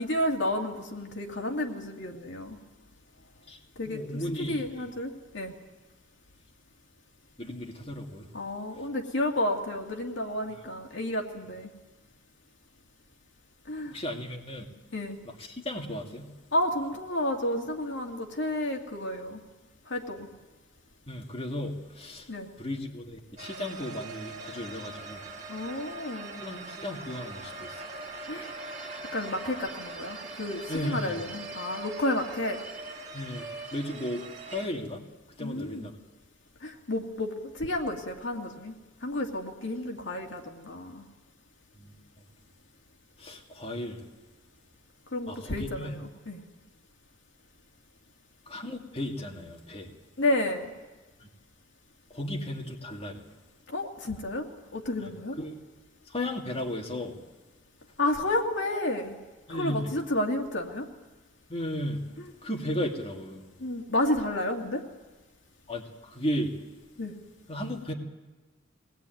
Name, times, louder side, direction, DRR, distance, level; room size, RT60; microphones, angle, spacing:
voice 1, 0.0-2.6 3.8-5.5 8.3-11.7 13.7-13.9 14.9-15.2 16.5-19.4 19.9-20.3 22.3-22.5 25.5-26.4 28.3-28.5 29.1-32.6 35.4-35.9 36.6-38.8 39.0-41.1 45.1-46.4 50.2-50.7 53.7-54.5 54.7-55.4 58.0-59.2 59.5-60.9 62.2-62.3 63.6-64.8 67.0-67.1, left 1 dB, 70° left, 2 dB, 2.3 m, -31 dB
voice 2, 3.9-4.6 7.4-8.3 13.9-14.6 15.2-16.3 21.1-22.3 22.6-25.2 26.4-27.8 30.7-31.3 33.1-33.4 33.7-35.0 35.4-35.9 41.8-42.0 43.2-44.0 45.3-46.0 48.5-49.9 52.1-53.1 55.0-55.1 55.4-55.5 56.1-57.1 59.5-59.9 61.5-62.0 62.4-63.4 65.7-66.5 67.5-67.9, left 1 dB, 30° left, 0 dB, 2.4 m, -35 dB
sound 1, 23.4-34.7, right 3 dB, 35° right, 2.4 m, -41 dB
22.5 x 19.0 x 9.3 m, 1.2 s
head